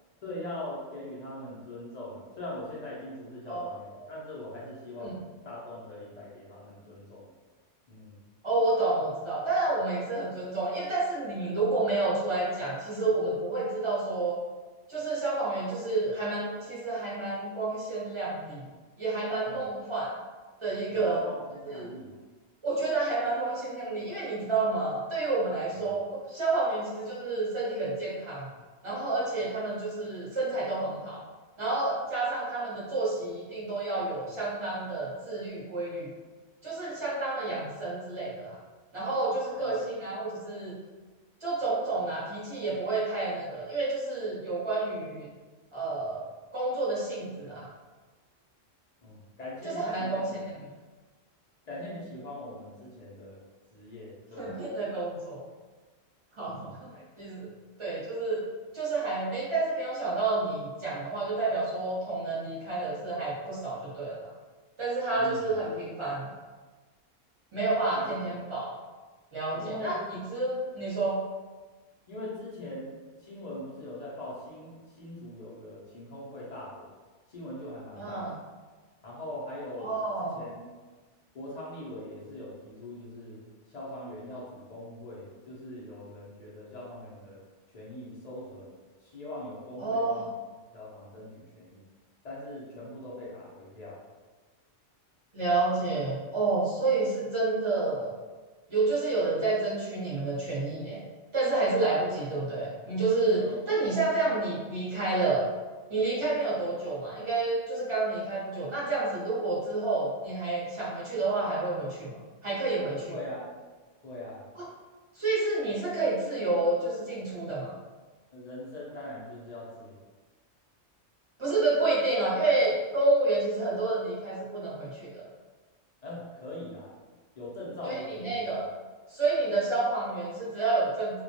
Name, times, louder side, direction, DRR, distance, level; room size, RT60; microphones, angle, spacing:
voice 1, 0.2-5.2 5.4-7.3 7.9-8.2 19.4-19.6 20.9-22.1 25.7-25.9 39.6-39.9 49.0-50.4 51.6-53.4 53.7-54.6 56.4-56.7 65.2-65.4 67.9-68.0 69.5-70.0 72.1-73.0 73.2-76.9 77.3-78.4 79.0-80.7 81.3-83.4 83.7-87.4 87.7-88.7 89.0-90.3 90.7-91.8 92.2-94.0 103.3-103.6 113.0-113.5 114.0-114.4 118.3-120.0 126.0-126.9 127.4-128.3, left 1 dB, 55° left, -6 dB, 0.4 m, -41 dB
voice 2, 8.4-14.4 14.9-18.6 19.0-20.1 20.6-21.2 21.7-21.9 22.6-28.5 28.8-31.2 31.6-36.1 36.6-38.6 38.9-40.7 41.4-45.3 45.7-46.2 46.5-47.7 49.6-50.5 54.4-55.4 56.4-57.5 57.8-58.4 58.7-64.3 64.8-66.3 67.5-68.7 69.3-70.0 70.3-71.2 78.0-78.3 79.8-80.4 89.8-90.2 95.3-98.1 98.7-101.0 101.3-105.4 105.9-112.2 112.4-113.1 114.6-114.7 115.1-117.7 121.4-125.2 127.8-128.7 129.1-131.2, right 3 dB, 30° right, -8 dB, 0.6 m, -29 dB
2.2 x 2.1 x 2.6 m, 1.3 s
omnidirectional pair, 1.3 m